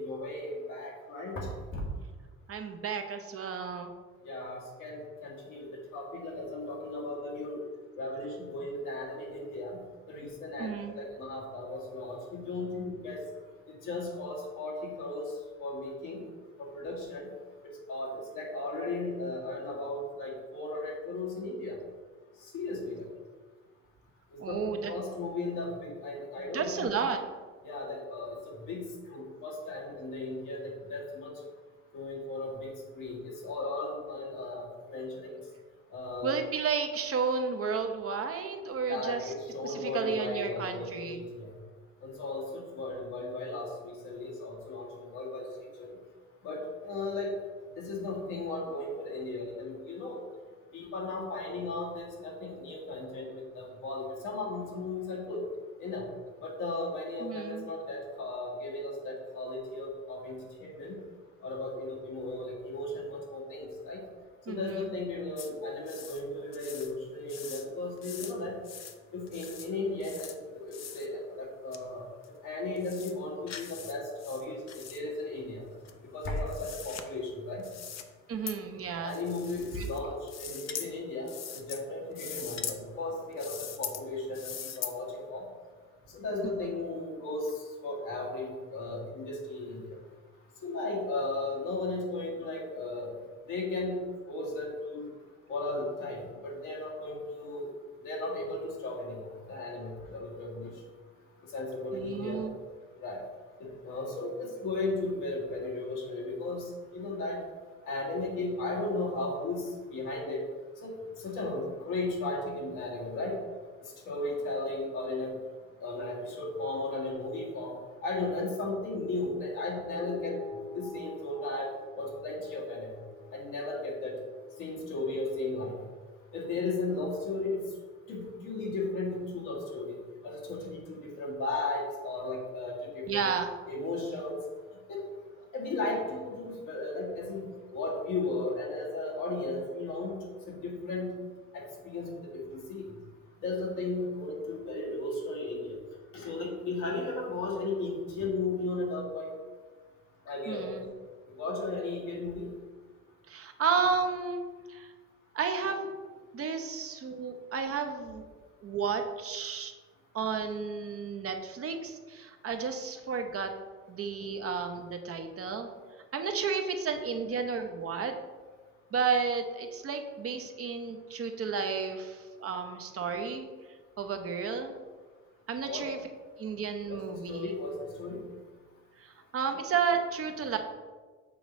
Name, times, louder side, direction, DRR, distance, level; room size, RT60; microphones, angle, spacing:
voice 1, 0.0-1.9 4.3-5.7 5.9-7.6 8.0-9.8 10.1-10.7 11.0-13.2 13.8-15.2 15.6-16.2 16.6-17.3 17.9-21.8 22.5-23.1 24.3-24.6 24.8-26.9 27.6-31.3 31.9-35.4 35.9-36.3 38.9-41.6 42.0-45.4 45.8-45.9 46.4-47.3 47.8-50.2 50.7-53.3 53.6-55.4 55.8-56.0 56.4-60.9 61.4-64.0 64.5-68.6 69.1-72.0 72.4-74.6 74.9-75.6 76.1-77.6 79.0-85.4 86.1-87.5 87.8-90.0 90.6-93.1 93.5-95.1 95.5-97.7 98.0-100.7 101.5-102.4 103.0-103.2 103.6-107.4 107.9-110.4 110.8-110.9 111.2-113.4 114.1-115.3 115.8-117.8 118.0-120.4 120.8-121.7 122.0-123.0 123.3-124.2 124.6-125.8 126.3-127.7 128.1-130.0 130.2-133.3 133.7-134.4 134.9-135.0 135.5-137.4 137.7-140.1 140.5-141.2 141.5-142.8 143.4-145.8 146.1-149.3 150.3-150.7 151.3-152.5 175.7-175.9 176.9-178.2, left 2 dB, 90° left, -2 dB, 1.8 m, -35 dB
voice 2, 2.5-3.9 10.6-11.0 24.4-24.9 26.4-27.2 36.2-39.3 39.6-41.2 57.2-57.7 64.5-64.9 78.3-79.2 79.8-79.9 86.4-86.6 101.9-102.6 133.1-133.5 150.5-150.9 153.3-154.4 154.7-154.9 155.3-155.9 156.3-158.2 158.6-159.7 160.1-163.5 163.9-165.7 166.1-168.1 168.9-173.5 174.0-174.7 175.5-176.0 176.4-177.5 179.0-180.6, right 5 dB, 50° right, 6 dB, 0.8 m, -32 dB
sound 1, 65.4-65.5 65.9-66.2 66.5-66.9 67.3-67.7 68.0-68.3 68.6-69.0 69.3-69.7 70.0-70.4 70.7-71.1 71.7-71.8 72.2-72.3 72.8-73.1 73.5-73.9 74.2-75.0 75.8-77.0 77.6-78.0 78.5-78.6 79.1-80.0 80.3-80.9 81.3-81.8 82.1-82.8 83.3-84.0 84.3-84.9, left 8 dB, 60° left, 0.7 m, -41 dB
sound 2, 119.9-124.7, left 3 dB, 15° left, 0.5 m, -45 dB
7.0 x 3.0 x 5.2 m, 1.4 s
cardioid pair, 90°, 30 cm